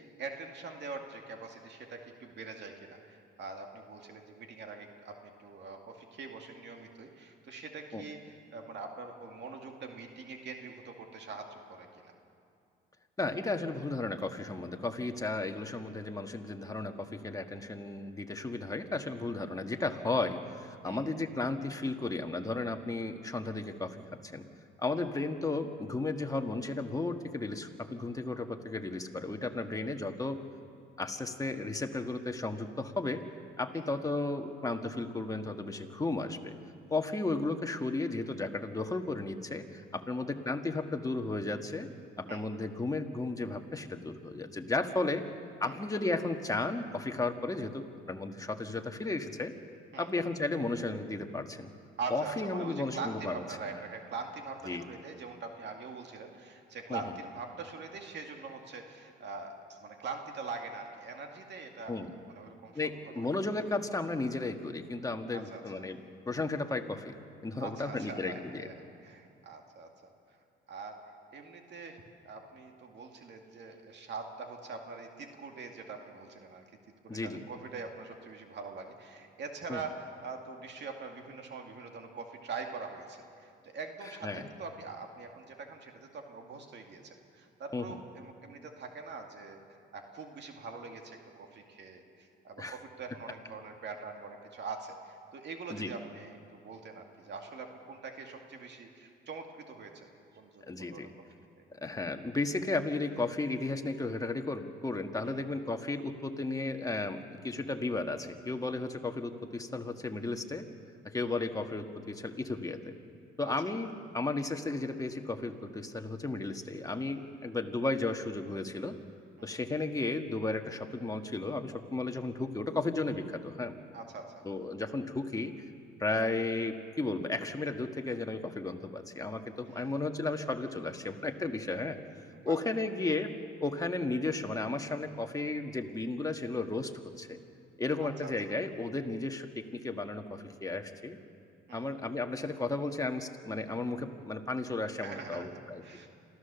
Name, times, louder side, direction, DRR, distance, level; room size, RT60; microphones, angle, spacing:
voice 1, 0.0-12.1 20.8-21.0 33.7-33.9 42.3-42.4 45.7-45.8 49.9-50.1 52.0-62.0 62.3-62.7 65.3-65.8 67.6-69.9 70.7-71.0 71.3-76.6 77.0-89.6 89.9-100.1 100.3-101.1 101.6-101.7 105.3-105.4 111.2-111.3 113.4-113.5 119.4-119.6 123.9-124.4 129.7-129.9 132.3-132.6 138.0-138.3 141.7-141.9 145.0-146.1, right 4 dB, 60° right, 3 dB, 2.2 m, -43 dB
voice 2, 13.2-24.0 24.2-24.5 24.8-30.4 31.0-33.2 33.6-36.6 36.9-41.9 42.2-45.2 45.6-49.5 50.0-51.7 52.1-53.4 54.6-54.8 56.9-57.0 61.9-62.1 62.7-66.0 66.3-67.1 67.4-68.7 77.1-77.4 79.7-79.8 84.2-84.5 87.7-87.9 92.6-92.8 95.7-95.9 100.7-101.1 101.8-110.6 111.0-112.9 113.4-113.9 114.1-118.9 119.4-123.7 124.4-125.5 126.0-132.0 132.4-133.3 133.6-136.9 137.2-137.4 137.8-141.2 141.7-145.8, left 2 dB, 15° left, 5 dB, 1.5 m, -34 dB
27.0 x 14.5 x 6.9 m, 2.4 s
cardioid pair, 90°, 20 cm